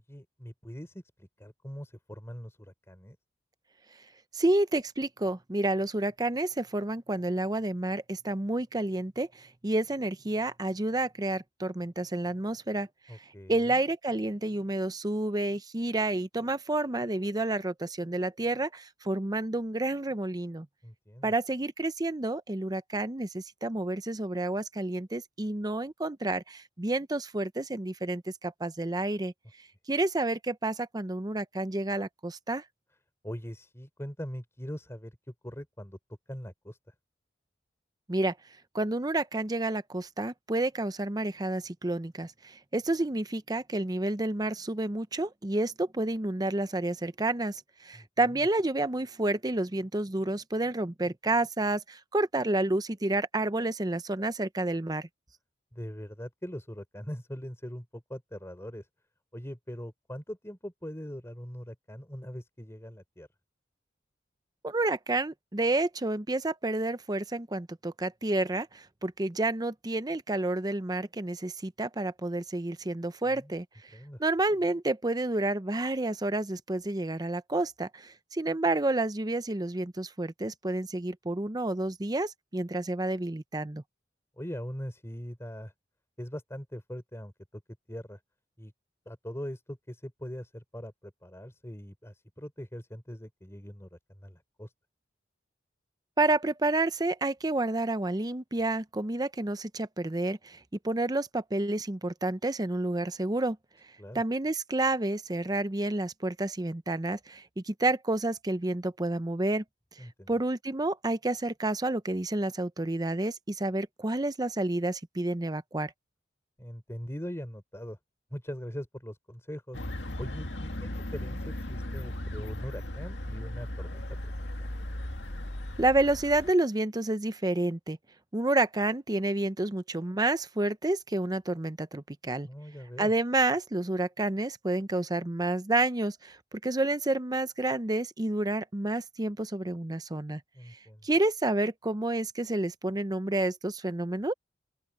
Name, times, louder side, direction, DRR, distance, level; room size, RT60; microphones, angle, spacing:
voice 1, 0.0-3.2 13.1-13.8 20.8-21.3 33.2-35.2 35.4-36.0 36.3-36.9 47.9-48.1 55.7-58.9 59.3-63.3 73.3-73.5 73.9-74.2 84.4-85.7 86.2-87.6 87.9-88.2 88.6-88.7 89.1-94.7 104.0-104.2 110.0-110.3 116.6-118.0 118.3-119.8 120.2-124.2 124.6-124.7 132.5-133.1 140.5-141.0, equal, 15° left, 4.3 m, -41 dB
voice 2, 4.3-12.9 13.5-20.7 21.2-29.3 29.9-32.6 38.1-38.3 38.7-55.1 64.6-73.7 74.2-83.8 96.2-100.6 100.8-103.6 104.1-109.6 110.3-115.9 125.8-128.0 128.3-132.5 133.0-140.4 141.0-144.3, right 2 dB, 20° right, 0.7 m, -29 dB
sound 1, 119.7-126.5, left 1 dB, 80° left, 2.2 m, -37 dB
open air
head